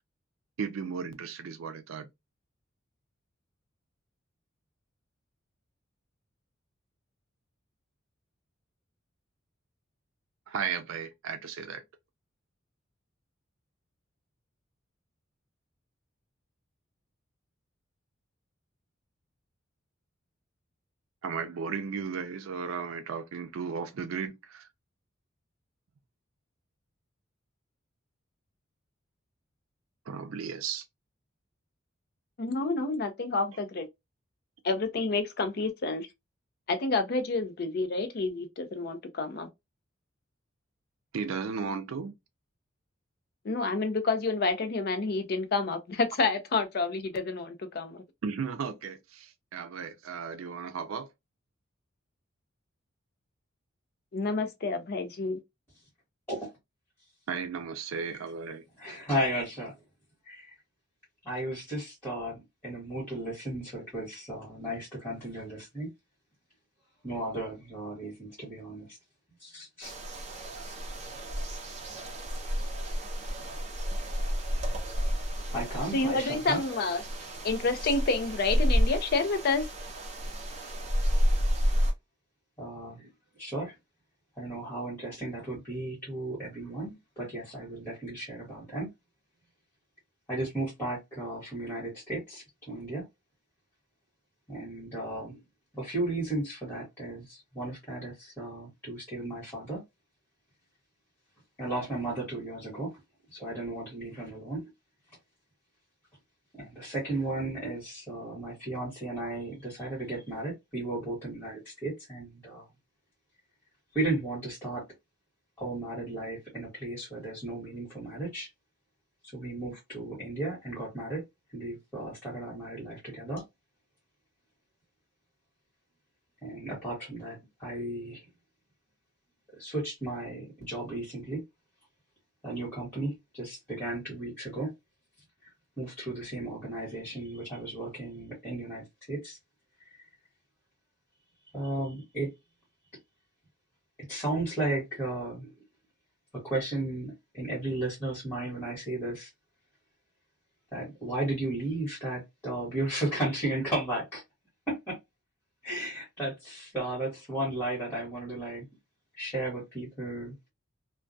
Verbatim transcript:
he'd be more interested, is what I thought. Hi, Abhay. I had to say that. Am I boring you guys, or am I talking too off the grid? Probably yes. No, no, nothing off the grid. Everything makes complete sense. I think Abhijit is busy, right? He, he doesn't want to come up. He doesn't want to? No, I mean, because you invited him and he didn't come up. That's why I thought probably he doesn't want to come up. Okay. Yeah, Abhay, uh, do you want to hop up? Namaste, Abhijit. Hi, namaste, Abhay. Hi, Harsha. I was just uh, in a mood to listen, so it was uh, nice to continue listening. No other uh, reasons, to be honest. I can't. So you are doing some uh, interesting things, right, in India? Share with us. Uh, sure. I don't know how interesting that would be to everyone, but yes, I will definitely share about them. I just moved back uh, from United States to India, and uh, a few reasons for that is, one of that is uh, to stay with my father. I lost my mother two years ago, so I didn't want to leave him alone. And the second one is uh, my fiance and I decided to get married. We were both in the United States, and uh, we didn't want to start our married life in a place where there's no meaning for marriage. So we moved to India and got married, and we've uh, started our married life together. And apart from that, I switched my job recently. A new company just began two weeks ago. Moved through the same organization which I was working in the United States. Um, it it sounds like uh, a question in every listener's mind when I say this, that why did you leave that uh, beautiful country and come back? that's uh, that's one lie that I wanted to like share with people.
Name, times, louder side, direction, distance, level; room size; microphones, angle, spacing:
voice 1, 0.6-2.1 10.5-11.8 21.2-24.7 30.1-30.8 41.1-42.1 48.2-51.1 57.3-58.6, right 6 dB, 85° right, 0.4 m, -35 dB
voice 2, 32.4-33.8 34.6-36.1 36.7-39.5 43.4-48.0 54.1-55.4 75.9-77.0 77.4-79.7, left 3 dB, 50° left, 0.5 m, -29 dB
voice 3, 58.8-59.7 60.3-60.4 61.2-65.9 67.0-68.9 69.4-69.9 75.5-76.6 82.6-83.1 83.4-83.7 84.4-88.9 90.3-93.0 94.5-95.4 95.7-99.8 101.6-102.9 103.3-104.6 106.6-112.6 113.9-114.8 115.6-118.5 119.3-121.2 121.5-123.4 126.4-128.2 129.6-131.4 132.4-134.7 135.8-139.4 141.5-142.3 144.1-145.5 146.4-149.3 150.7-154.2 154.7-154.9 155.6-158.7 159.2-160.3, right 1 dB, 10° left, 1.2 m, -34 dB
sound 1, 69.8-81.9, equal, 35° right, 0.6 m, -30 dB
2.2 x 2.2 x 2.5 m
head